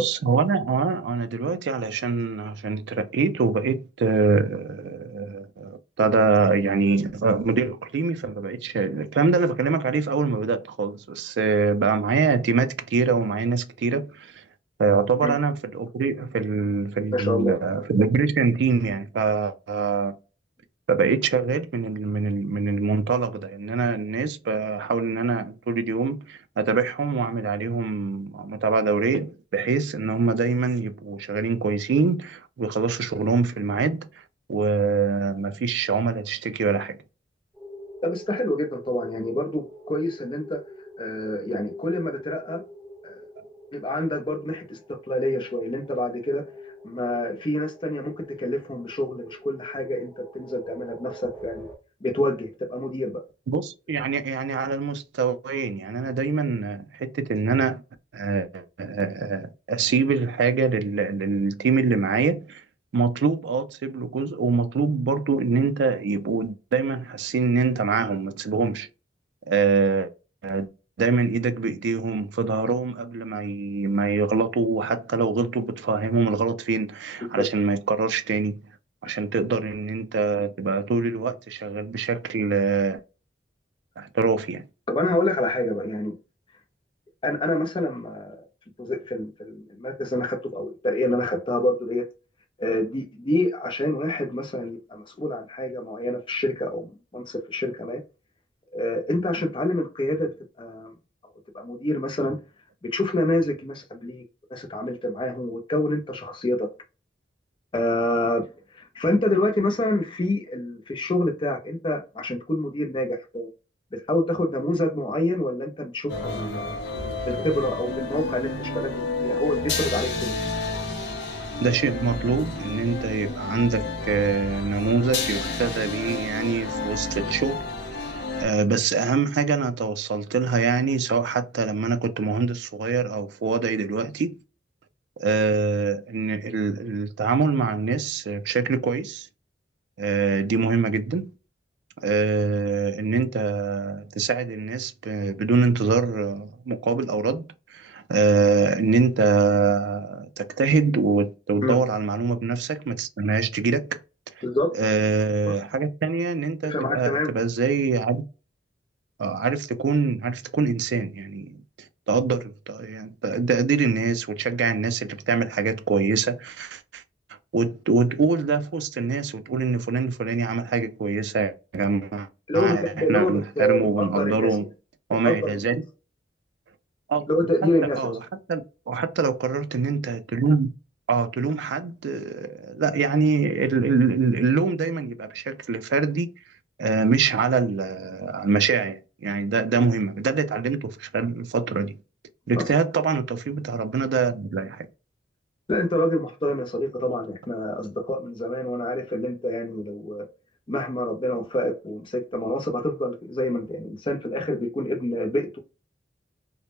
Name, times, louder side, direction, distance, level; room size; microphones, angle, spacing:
voice 1, 0.0-14.3 14.8-20.2 20.9-34.1 34.5-37.0 53.5-57.8 58.1-62.6 62.9-68.9 69.5-70.1 70.4-70.7 71.0-78.6 79.0-83.0 84.0-84.7 121.6-127.6 128.0-134.3 135.2-139.3 140.0-141.3 142.0-147.4 147.7-154.0 154.7-158.2 159.2-161.6 162.1-167.0 167.5-172.3 172.5-172.8 173.1-174.6 175.1-175.8 177.1-177.3 178.0-178.2 178.5-180.7 181.1-186.3 186.8-191.9 192.5-194.9, right 5 dB, 75° right, 0.3 m, -24 dB
voice 2, 17.1-17.5 38.0-40.6 41.0-42.6 43.0-43.2 43.7-46.4 46.8-51.7 52.0-53.2 77.4-77.5 84.9-86.2 87.2-88.4 88.8-92.0 92.6-98.0 98.7-100.3 100.6-100.9 101.5-102.4 102.8-104.2 104.5-106.7 107.7-108.4 108.7-113.5 113.9-116.8 117.2-120.3 151.6-151.8 154.4-154.7 155.5-155.6 156.6-157.3 172.5-174.5 175.2-175.7 177.3-178.2 192.5-192.7 195.7-200.3 200.7-205.6, left 1 dB, 30° left, 0.5 m, -27 dB
sound 1, 37.5-51.8, equal, 5° left, 0.9 m, -44 dB
sound 2, 116.1-128.4, left 3 dB, 70° left, 0.6 m, -30 dB
2.1 x 2.0 x 2.9 m
head